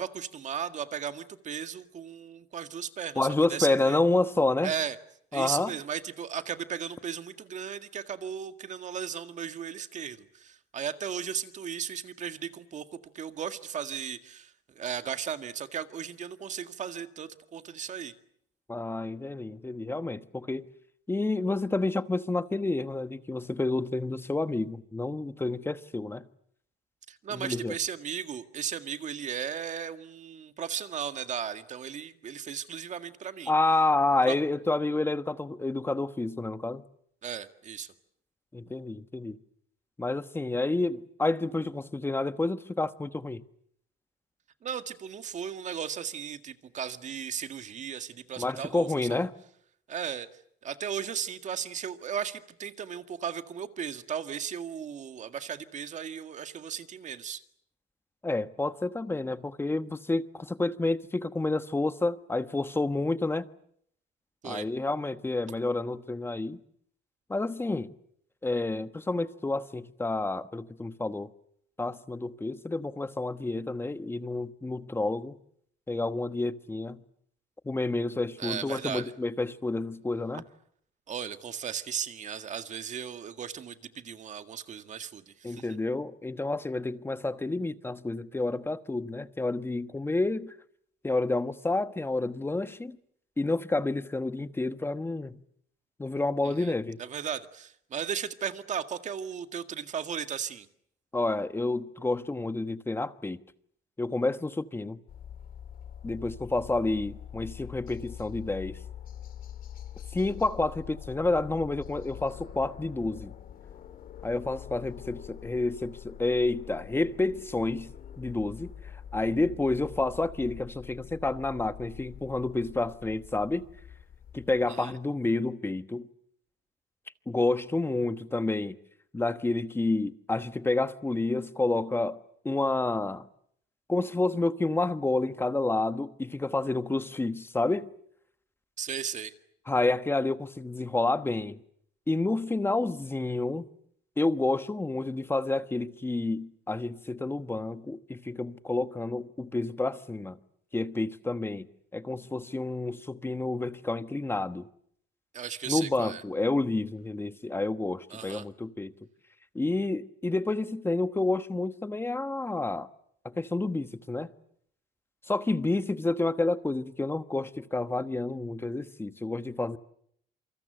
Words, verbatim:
acostumado a pegar muito peso com, com as duas Com pernas, as só que duas dessa pernas, não vez. uma só, né? É, é isso Aham. mesmo. Aí, tipo, eu acabei pegando um peso muito grande que acabou criando uma lesão no meu joelho esquerdo. Aí até hoje eu sinto isso, e isso me prejudica um pouco, porque eu gosto de fazer é, agachamento. Só que a- hoje em dia eu não consigo fazer tanto por conta disso aí. Ah, entendi, entendi, realmente, porque... E você também já começou naquele erro, né, de que você pegou o treino do seu amigo, não o treino que é seu, né? Não, mas tipo, Veja. esse amigo, esse amigo, ele é um profissional, né, da área. Então ele, ele fez exclusivamente pra mim. O Ah, pro... ele, o teu amigo, ele é educador, educador físico, né, no caso? É, isso. Entendi, entendi. Mas assim, aí, aí depois tu conseguiu treinar, depois ou tu ficasse muito ruim? Não, tipo, não foi um negócio assim, tipo, caso de cirurgia, assim, de ir pro Mas hospital, ficou não. Foi ruim, só. né? É, até hoje eu sinto assim, se eu, eu acho que tem também um pouco a ver com o meu peso. Talvez se eu abaixar de peso, aí eu acho que eu vou sentir menos. É, pode ser também, né? Porque você, consequentemente, fica com menos força, aí forçou muito, né? Foi. Aí realmente é melhorando o treino aí. Mas assim, é, principalmente tu, assim, que tá, pelo que tu me falou, tá acima do peso, seria bom começar uma dieta, né? Ir no nutrólogo, pegar alguma dietinha, comer menos fast food. É Tu gosta muito de verdade. comer fast food, essas coisas, né? Olha, confesso que sim. Às, às vezes eu, eu gosto muito de pedir uma- algumas coisas no iFood. Entendeu? Então, assim, vai ter que começar a ter limite nas coisas, ter hora pra tudo, né? Tem hora de comer, tem hora de almoçar, tem a hora do lanche, e não ficar beliscando o dia inteiro pra não, não virar uma bola de Uhum, neve. é verdade. Mas deixa eu te perguntar, qual que é o teu treino favorito assim? Olha, eu gosto muito de treinar peito. Eu começo no supino, depois que eu faço ali umas cinco repetições de dez, cinco a quatro repetições. Na verdade, normalmente eu, come- eu faço quatro de doze. Aí eu faço quatro repetições, eita, repetições de doze. Aí depois eu faço aquele que a pessoa fica sentada na máquina e fica empurrando o peso pra frente, sabe? Que pega a parte Uhum. do meio do peito. Gosto muito também daquele que a gente pega as polias, coloca uma. Como se fosse meio que uma argola em cada lado e fica fazendo um crucifixo, sabe? Sei, sei. Aí aquele ali eu consigo desenrolar bem. E no finalzinho, eu gosto muito de fazer aquele que a gente senta no banco e fica colocando o peso para cima, que é peito também. É como se fosse um supino vertical inclinado. Eu acho que eu No sei qual é. banco, é o livre, entendeu? Esse- Aí eu gosto, pega Aham. muito o peito. E, e depois desse treino, o que eu gosto muito também é a, a questão do bíceps, né? Só que bíceps eu tenho aquela coisa de que eu não gosto de ficar variando muito o exercício. Eu gosto de fazer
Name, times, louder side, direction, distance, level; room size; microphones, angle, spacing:
voice 1, 0.0-4.0 4.6-5.0 5.3-18.1 27.1-33.5 34.2-34.4 37.2-37.9 44.6-49.3 49.9-50.3 50.6-57.4 64.4-64.7 78.4-79.1 81.1-85.7 96.4-96.7 97.0-100.7 124.7-124.9 138.8-139.3 155.3-156.2 158.1-158.5, right 8 dB, 45° right, 1.9 m, -36 dB
voice 2, 3.2-4.7 5.3-5.7 18.7-20.7 21.1-26.2 27.3-27.8 33.5-36.8 38.5-39.4 40.0-43.4 48.4-49.3 58.2-63.4 64.4-66.6 67.3-67.9 68.4-71.3 71.8-75.4 75.9-77.0 77.6-80.4 85.4-90.5 91.0-93.0 93.4-95.4 96.0-97.0 101.1-103.4 104.0-105.0 106.0-108.8 110.1-113.3 114.2-117.9 118.2-118.7 119.1-123.6 124.3-126.0 127.3-128.8 129.1-132.2 132.4-133.2 133.9-137.9 139.7-141.6 142.1-143.6 144.2-150.4 150.7-151.7 151.9-154.7 155.7-158.9 159.5-162.9 163.2-164.3 165.3-169.8, left 2 dB, 15° left, 1.2 m, -29 dB
sound 1, 105.1-124.7, left 9 dB, 55° left, 2.5 m, -45 dB
28.0 x 24.5 x 7.9 m
cardioid pair, 110°, 17 cm